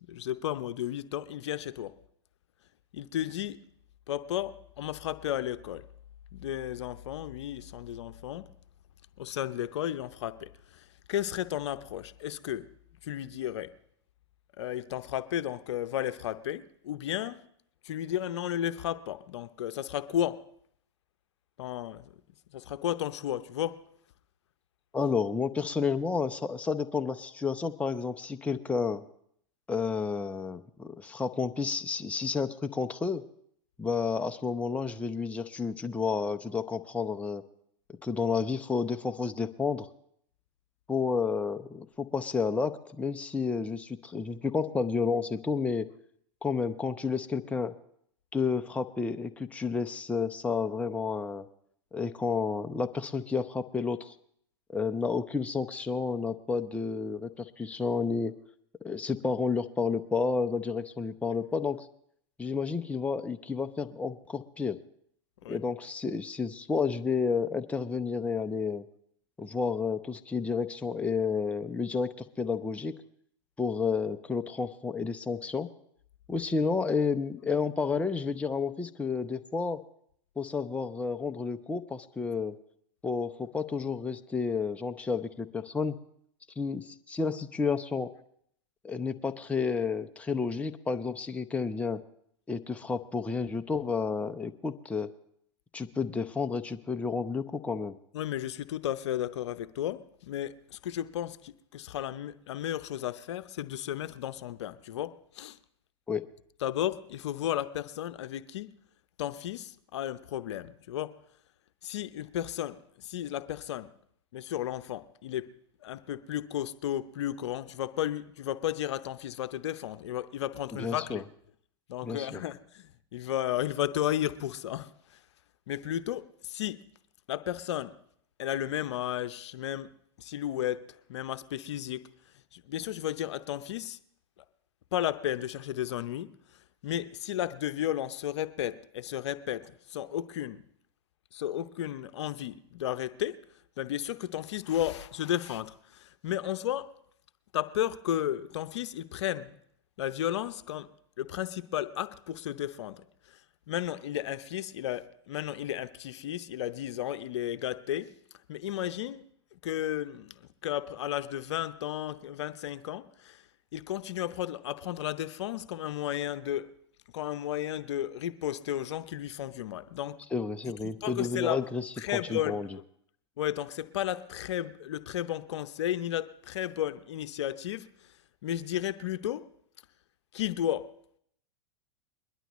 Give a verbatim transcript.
je sais pas moi, de huit ans, il vient chez toi. Il te dit, papa, on m'a frappé à l'école. Des enfants, oui, ils sont des enfants. Au sein de l'école, ils l'ont frappé. Quelle serait ton approche? Est-ce que tu lui dirais, euh, ils t'ont frappé, donc euh, va les frapper, ou bien tu lui dirais non, ne les frappe pas. Donc euh, ça sera quoi? Ton- Ça sera quoi ton choix, tu vois? Alors, moi personnellement, ça, ça dépend de la situation. Par exemple, si quelqu'un euh, frappe mon fils, si, si c'est un truc entre eux, bah à ce moment-là, je vais lui dire tu, tu dois tu dois comprendre euh, que dans la vie, faut des fois faut se défendre, faut euh, faut passer à l'acte, même si euh, je suis très, je suis contre la violence et tout, mais quand même, quand tu laisses quelqu'un te frapper et que tu laisses euh, ça vraiment euh, et quand la personne qui a frappé l'autre euh, n'a aucune sanction, n'a pas de répercussions, ni euh, ses parents ne leur parlent pas, la direction ne lui parle pas. Donc, j'imagine qu'il va, qu'il va faire encore pire. Et Oui. donc, c'est, c'est soit je vais euh, intervenir et aller euh, voir euh, tout ce qui est direction et euh, le directeur pédagogique pour euh, que notre enfant ait des sanctions. Ou sinon, et, et en parallèle, je vais dire à mon fils que des fois, faut savoir euh, rendre le coup parce que faut, faut pas toujours rester euh, gentil avec les personnes. Si, si la situation euh, n'est pas très, euh, très logique, par exemple, si quelqu'un vient et te frappe pour rien du tout, bah écoute, euh, tu peux te défendre et tu peux lui rendre le coup quand même. Oui, mais je suis tout à fait d'accord avec toi. Mais ce que je pense qui- que sera la, me- la meilleure chose à faire, c'est de se mettre dans son bain, tu vois? Oui, D'abord, il faut voir la personne avec qui ton fils a un problème, tu vois. Si une personne, si la personne, bien sûr l'enfant, il est un peu plus costaud, plus grand, tu vas pas lui, tu vas pas dire à ton fils va te défendre, il va, il va prendre une bien raclée. sûr, Donc bien euh, sûr. il va, il va te haïr pour ça. Mais plutôt, si la personne, elle a le même âge, même silhouette, même aspect physique, bien sûr, tu vas dire à ton fils, pas la peine de chercher des ennuis, mais si l'acte de violence se répète et se répète sans aucune, sans aucune envie d'arrêter, ben bien sûr que ton fils doit se défendre. Mais en soi, tu as peur que ton fils, il prenne la violence comme le principal acte pour se défendre. Maintenant, il est un fils, il a, maintenant, il est un petit-fils, il a dix ans, il est gâté. Mais imagine que, qu'à à l'âge de vingt ans, vingt-cinq ans, il continue à prendre, à prendre la défense comme un moyen de, comme un moyen de riposter aux gens qui lui font du mal. Donc, C'est vrai, je c'est vrai. trouve Il pas peut que c'est devenir la agressif très quand il bonne, grandit. ouais, donc c'est pas la très, le très bon conseil, ni la très bonne initiative, mais je dirais plutôt qu'il doit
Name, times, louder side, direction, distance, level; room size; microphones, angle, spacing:
voice 1, 0.1-1.9 2.9-3.6 4.1-5.8 6.3-8.5 9.2-10.5 10.7-12.7 13.0-13.7 14.6-17.4 17.8-20.4 21.6-22.1 22.5-23.8 65.4-65.6 98.1-105.6 106.6-108.7 109.2-111.2 111.8-113.9 114.3-115.5 115.8-121.2 121.9-122.8 123.1-124.9 125.7-126.8 127.3-127.9 128.4-129.9 130.2-132.0 132.5-134.0 134.9-136.3 136.8-140.6 141.3-143.4 143.8-146.9 147.5-149.6 150.0-150.9 151.2-153.0 153.7-158.1 158.5-159.2 159.6-160.3 160.6-163.4 163.7-166.7 167.1-170.2 171.0-171.7 172.0-172.6 173.4-177.9 178.4-179.5 180.3-180.9, left 11 dB, 70° left, 0.7 m, -33 dB
voice 2, 24.9-29.0 29.7-33.2 33.8-37.4 38.0-39.9 40.9-45.9 46.4-47.7 48.3-51.5 51.9-54.1 54.7-58.3 58.8-61.9 62.4-64.8 65.5-68.8 69.4-72.9 73.6-75.7 76.3-79.8 80.4-82.6 83.0-86.0 86.6-88.1 88.8-92.0 92.5-95.1 95.7-97.9 106.1-106.3 120.7-121.2 122.0-122.4 170.3-172.8, left 5 dB, 10° left, 0.6 m, -31 dB
22.5 x 11.5 x 3.1 m
hypercardioid pair, 110°, 15 cm